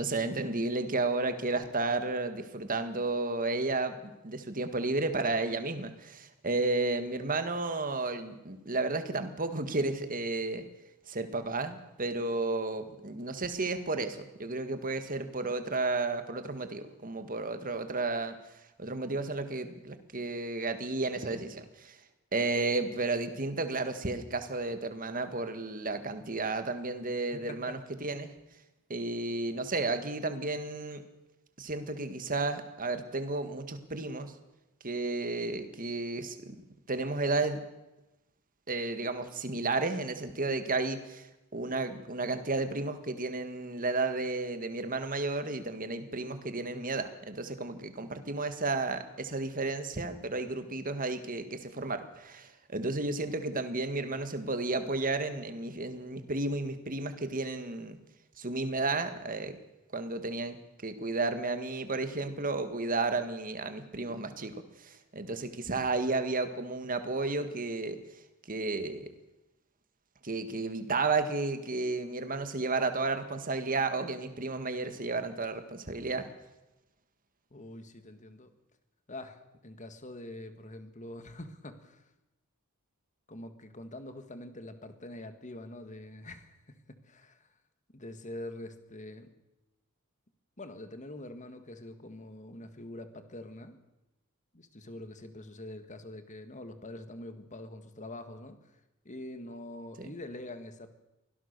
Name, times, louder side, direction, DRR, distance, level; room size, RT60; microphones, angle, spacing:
voice 1, 0.0-10.6 11.1-18.4 18.8-22.0 22.3-28.3 28.9-31.0 31.6-34.3 34.8-36.6 36.9-37.6 38.7-41.3 41.5-58.0 58.4-59.6 59.9-60.6 60.8-68.0 68.5-69.1 70.2-76.3 100.0-100.1, right 3 dB, 40° right, 9 dB, 1.8 m, -32 dB
voice 2, 27.3-27.8 77.5-78.5 79.1-82.0 83.3-87.5 87.9-89.3 90.6-93.8 94.5-98.8 99.1-100.9, left 1 dB, 35° left, 9 dB, 1.9 m, -45 dB
23.5 x 17.0 x 6.8 m, 0.98 s
head